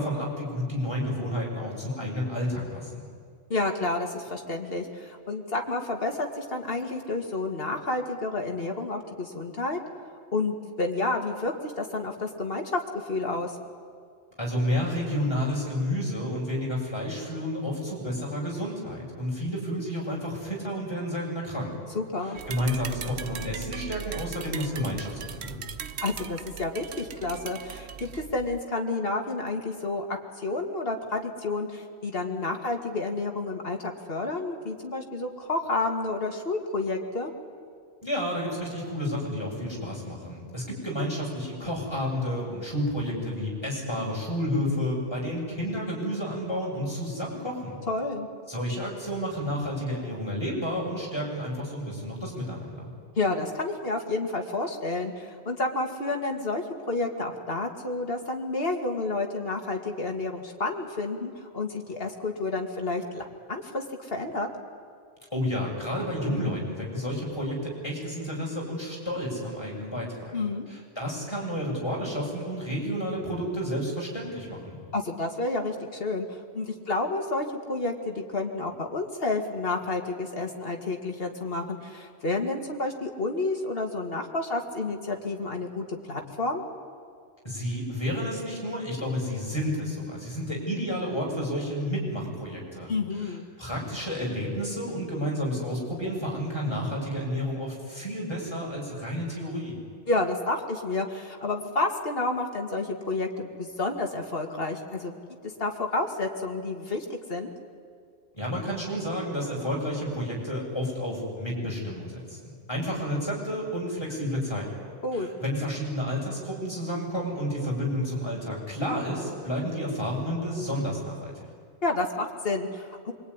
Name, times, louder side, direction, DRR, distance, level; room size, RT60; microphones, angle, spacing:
voice 1, 0.0-3.0 14.4-21.7 22.2-25.6 38.0-47.8 48.5-52.9 65.3-70.3 70.7-74.8 87.4-92.9 93.2-99.8 108.3-112.4 112.7-114.9 115.1-121.4, equal, 25° left, -2 dB, 7.2 m, -31 dB
voice 2, 3.5-9.8 10.3-13.6 21.9-22.4 26.0-37.3 47.9-48.3 53.2-64.5 70.3-70.7 74.9-86.6 92.9-93.5 100.1-105.1 105.6-107.5 115.0-115.3 121.8-123.1, left 2 dB, 60° left, 2 dB, 2.6 m, -30 dB
sound 1, 22.3-28.6, right 8 dB, 70° right, 1.2 m, -39 dB
25.5 x 23.0 x 9.8 m, 2.2 s
omnidirectional pair, 1.2 m